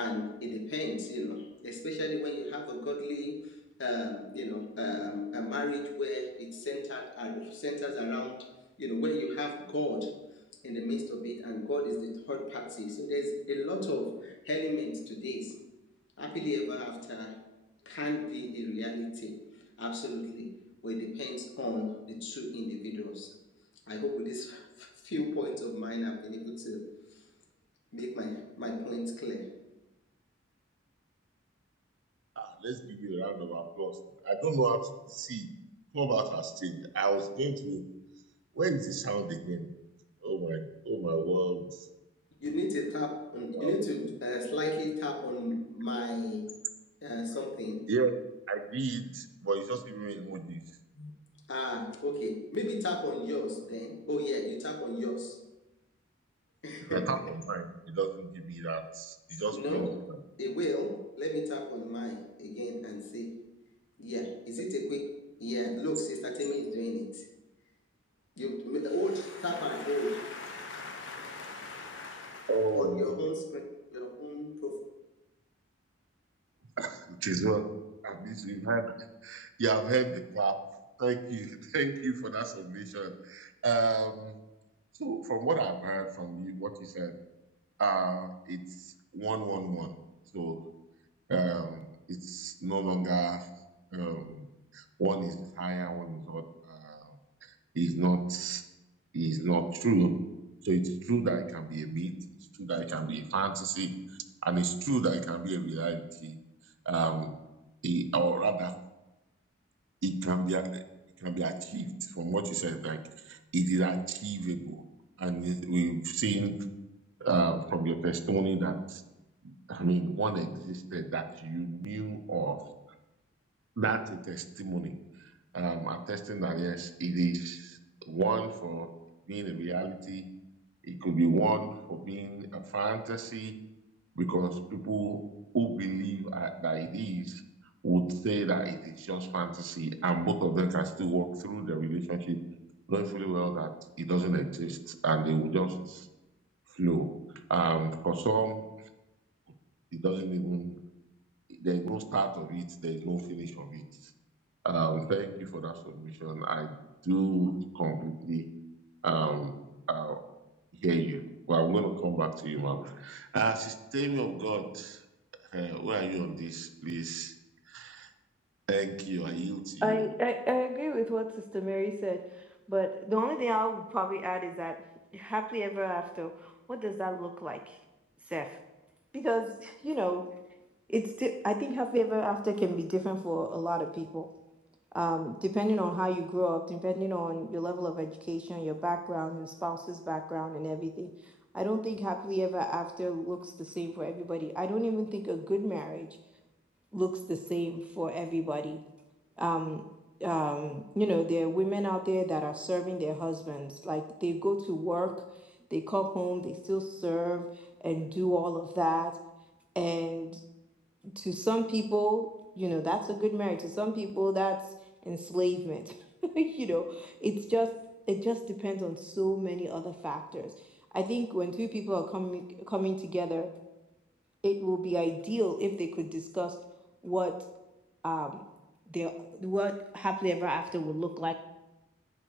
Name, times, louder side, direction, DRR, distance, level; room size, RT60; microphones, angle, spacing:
voice 1, 0.0-8.5 8.8-10.1 10.6-15.5 16.2-17.4 17.8-19.3 19.8-20.5 20.8-23.3 23.9-26.8 27.9-29.5 42.4-46.5 47.0-47.8 51.0-51.1 51.5-55.4 56.6-57.3 59.5-59.9 60.4-63.3 64.0-65.0 65.4-67.3 68.4-73.6 73.9-74.8, left 1 dB, 75° left, 3 dB, 1.2 m, -35 dB
voice 2, 32.4-33.9 34.2-34.8 35.1-35.5 35.9-37.8 38.6-39.7 40.2-41.7 43.3-43.8 47.9-48.1 48.5-50.6 56.9-59.9 72.5-73.1 76.8-77.6 78.0-78.9 79.2-80.6 81.0-84.4 85.0-87.1 87.8-88.6 89.1-90.0 90.3-90.6 91.3-93.5 93.9-94.5 94.7-97.2 97.7-98.6 99.1-100.1 100.6-102.1 102.6-103.9 104.4-106.4 106.9-107.3 107.8-108.7 110.0-110.8 111.2-113.0 113.3-114.8 115.2-116.6 117.2-119.0 119.4-122.6 123.8-124.9 125.5-127.8 128.1-128.9 129.3-130.2 130.8-133.5 134.2-135.2 135.5-137.4 137.8-142.4 142.9-143.7 144.0-146.1 146.8-147.1 147.5-148.6 149.9-150.8 151.6-153.8 154.6-156.8 157.0-158.5 159.0-159.5 159.9-160.2 160.8-161.2 161.5-165.0 165.5-167.3 167.7-168.1 168.7-170.1, right 3 dB, 85° right, 10 dB, 0.6 m, -31 dB
voice 3, 169.8-174.8 175.1-177.8 178.3-178.6 179.1-180.3 180.9-184.3 184.9-191.1 191.5-196.1 196.9-198.8 199.4-199.9 200.2-205.1 205.7-209.1 209.8-210.4 211.0-214.6 215.1-215.9 216.2-217.7 218.1-220.5 220.9-223.5 224.4-226.6 227.0-227.4 228.0-228.4 228.9-229.1 229.4-231.3, equal, 5° right, 6 dB, 0.3 m, -31 dB
10.0 x 4.7 x 4.6 m, 0.99 s
head